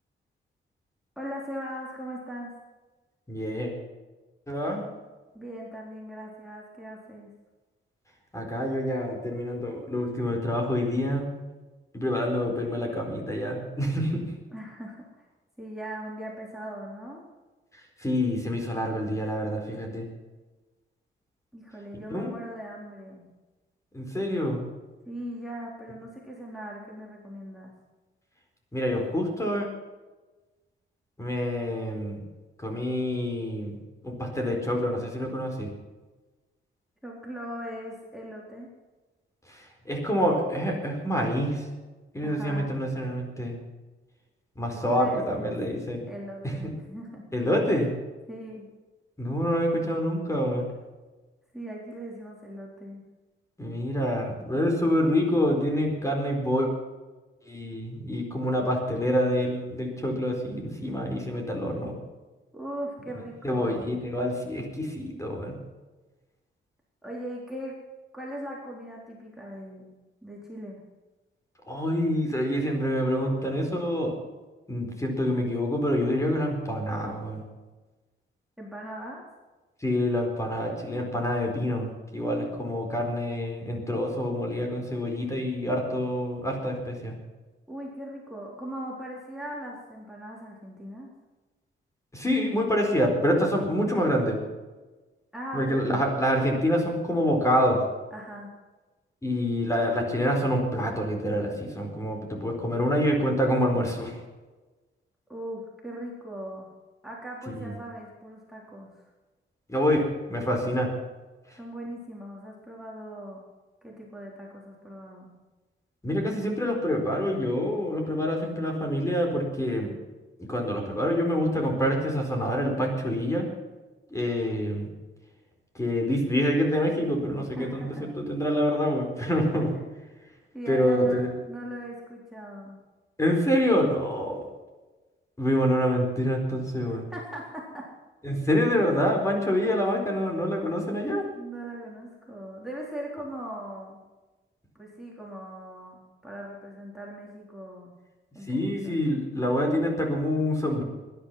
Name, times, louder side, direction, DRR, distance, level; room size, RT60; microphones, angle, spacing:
voice 1, 1.2-2.5 5.3-7.3 14.5-15.1 15.6-17.2 21.5-23.2 25.1-27.7 37.0-38.7 42.2-42.7 44.7-45.6 46.1-47.2 48.3-48.7 51.5-53.0 62.5-63.8 67.0-67.8 68.1-69.9 70.2-70.8 78.6-79.2 87.7-91.1 95.3-96.0 98.1-98.5 105.3-106.7 107.0-109.0 111.6-113.4 113.8-115.3 127.6-128.1 130.5-132.8 136.9-137.9 138.2-138.5 141.4-144.0 144.7-147.9 148.3-149.2, equal, ahead, -3 dB, 3.8 m, -39 dB
voice 2, 3.3-3.7 4.5-4.8 8.3-11.3 11.9-14.2 18.0-20.1 22.1-22.3 23.9-24.6 28.7-29.7 31.2-32.2 32.6-33.8 34.0-35.7 39.5-41.7 42.1-43.6 44.6-46.0 46.4-46.7 47.3-47.9 49.2-50.7 53.6-56.7 57.4-61.9 63.4-65.6 71.7-74.1 74.7-77.4 79.8-87.2 92.1-94.4 95.5-97.8 99.2-104.2 107.5-107.7 109.7-110.9 116.0-119.9 120.4-123.5 124.1-124.9 125.7-129.7 130.7-131.3 133.2-134.4 135.4-137.0 138.2-141.3 148.5-150.8, equal, 15° left, 1 dB, 4.4 m, -26 dB
20.5 x 11.5 x 5.8 m, 1.2 s
wide cardioid pair, 120°, 20 cm